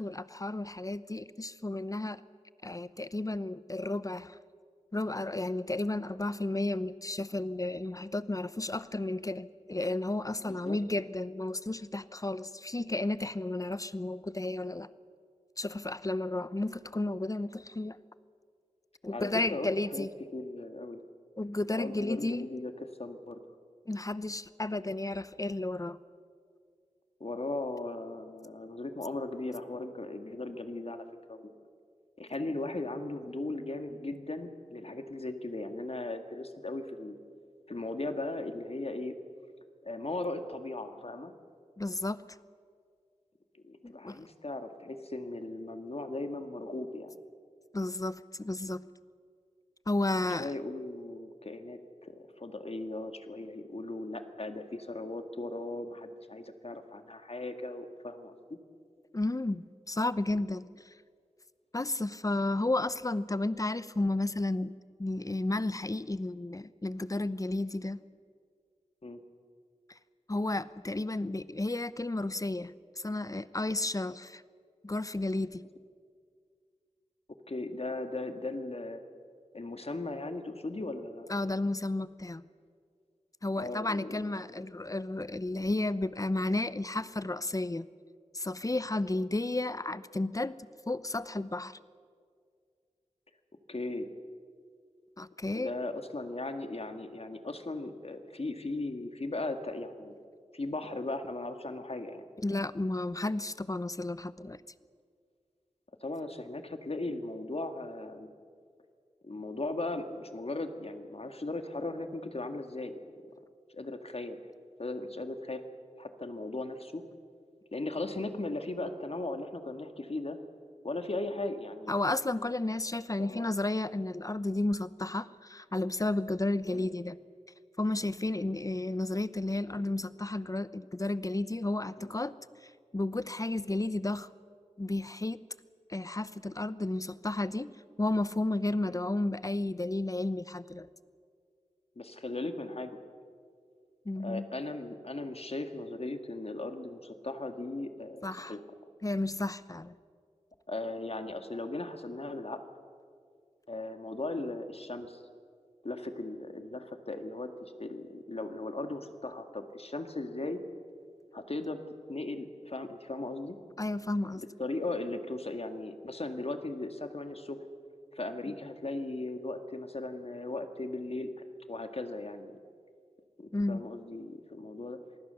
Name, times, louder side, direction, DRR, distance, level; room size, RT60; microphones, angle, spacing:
voice 1, 0.0-2.2 2.6-4.4 4.9-14.9 15.6-18.0 19.0-20.1 21.4-22.5 23.9-26.0 41.8-42.2 43.8-44.3 47.7-48.8 49.9-50.5 59.1-60.9 61.7-64.7 65.0-68.0 69.9-70.0 70.3-74.4 74.8-75.6 81.3-82.4 83.4-87.9 88.3-90.5 90.9-91.8 95.2-95.7 102.4-104.6 121.9-127.2 127.8-132.3 132.6-134.3 134.8-135.4 135.9-137.7 138.0-140.9 144.0-144.5 148.2-148.6 149.0-150.0 163.8-164.4 168.5-168.6 173.5-173.8, left 2 dB, 30° left, 16 dB, 0.8 m, -32 dB
voice 2, 10.4-10.8 19.1-20.1 20.3-21.0 21.7-23.4 27.2-31.6 32.2-37.2 37.7-39.1 39.8-41.3 43.6-47.2 50.4-58.6 69.0-69.2 77.5-79.0 79.5-81.3 83.6-84.2 84.5-84.7 93.7-94.1 95.5-100.2 100.5-102.3 106.0-108.4 109.2-113.0 113.7-114.4 114.8-115.6 116.0-117.0 117.7-120.4 120.8-121.9 123.2-123.5 126.7-126.9 129.7-129.9 132.0-132.1 138.8-139.0 142.0-143.0 144.2-148.6 150.7-152.6 153.7-155.2 155.8-160.6 161.3-161.8 162.1-163.6 164.4-167.6 168.1-171.3 171.7-172.6 173.4-175.0, left 2 dB, 55° left, 7 dB, 1.9 m, -38 dB
26.5 x 19.5 x 6.9 m, 2.1 s
wide cardioid pair, 50°, 12 cm